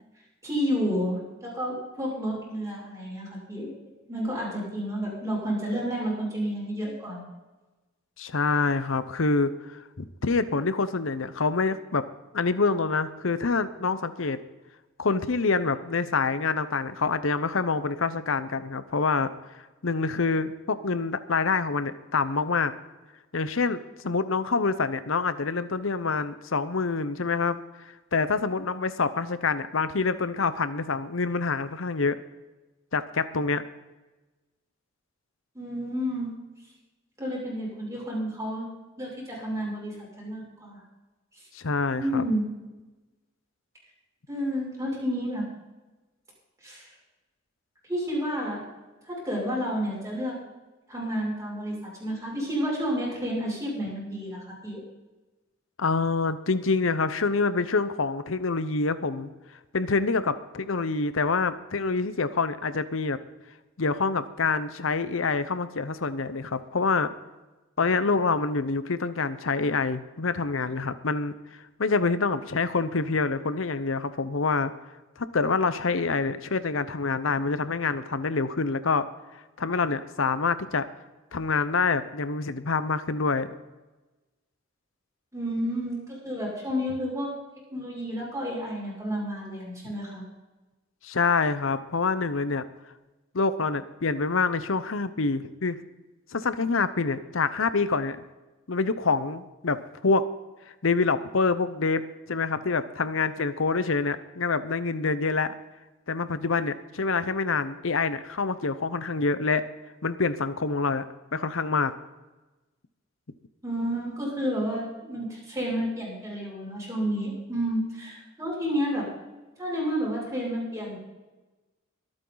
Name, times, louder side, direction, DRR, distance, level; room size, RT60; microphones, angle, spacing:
voice 1, 0.4-3.7 4.1-7.2 35.5-36.3 37.2-38.7 39.0-40.8 42.0-42.4 44.3-45.4 46.6-46.8 47.9-48.6 49.1-50.3 50.9-54.8 85.3-87.3 87.7-90.2 113.6-119.1 119.6-121.0, equal, 15° right, -5 dB, 6.2 m, -30 dB
voice 2, 8.2-12.0 12.3-14.4 15.0-19.3 19.8-22.7 23.3-27.6 28.1-32.2 32.9-33.6 41.5-42.2 55.8-59.3 59.7-63.2 63.8-67.1 67.8-71.3 71.8-74.7 75.2-79.0 79.6-80.9 81.3-83.5 91.0-92.6 93.3-95.8 96.3-98.2 98.7-100.2 100.8-102.0 102.3-105.5 106.1-109.6 110.0-111.0 111.3-111.9, left 4 dB, 75° left, 13 dB, 0.8 m, -26 dB
24.0 x 9.0 x 4.0 m, 1.1 s
head